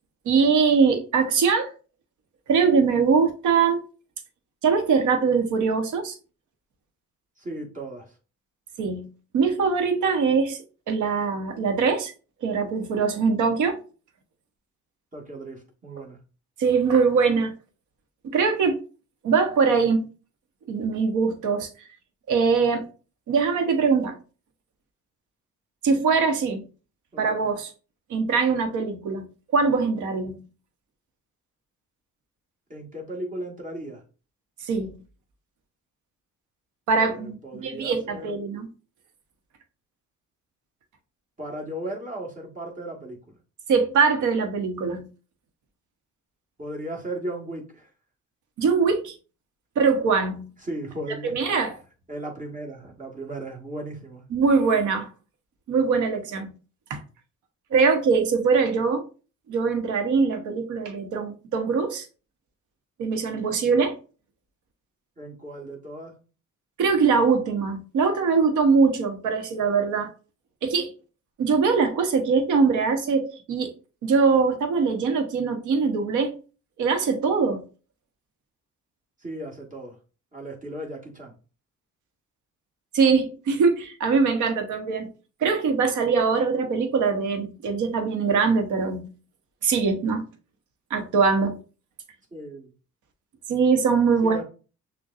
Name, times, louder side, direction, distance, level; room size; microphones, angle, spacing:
voice 1, 0.3-1.7 2.5-3.8 4.6-6.2 8.8-9.1 9.3-10.6 10.9-12.1 12.4-13.8 16.6-17.5 18.2-18.8 19.2-20.1 20.7-21.7 22.3-22.8 23.3-24.2 25.8-26.6 27.2-27.7 28.1-29.3 29.5-30.4 34.6-34.9 36.9-38.7 43.7-45.0 48.6-49.1 49.8-50.5 51.3-51.7 54.3-55.1 55.7-56.5 56.9-57.0 57.7-59.0 59.5-62.1 63.0-63.9 66.8-70.1 70.6-70.9 71.4-73.7 74.0-76.3 76.8-77.6 82.9-85.1 85.4-89.1 89.6-90.2 90.9-91.6 93.5-94.4, right 5 dB, 75° right, 0.9 m, -22 dB
voice 2, 7.4-8.2 15.1-16.2 27.1-27.5 32.7-34.0 36.9-38.6 41.4-43.4 46.6-47.9 50.6-51.3 52.1-54.2 65.2-66.2 79.2-80.0 80.3-81.3 92.3-92.7 94.2-94.4, right 1 dB, 25° right, 1.6 m, -36 dB
6.3 x 2.2 x 2.4 m
cardioid pair, 90°, 30 cm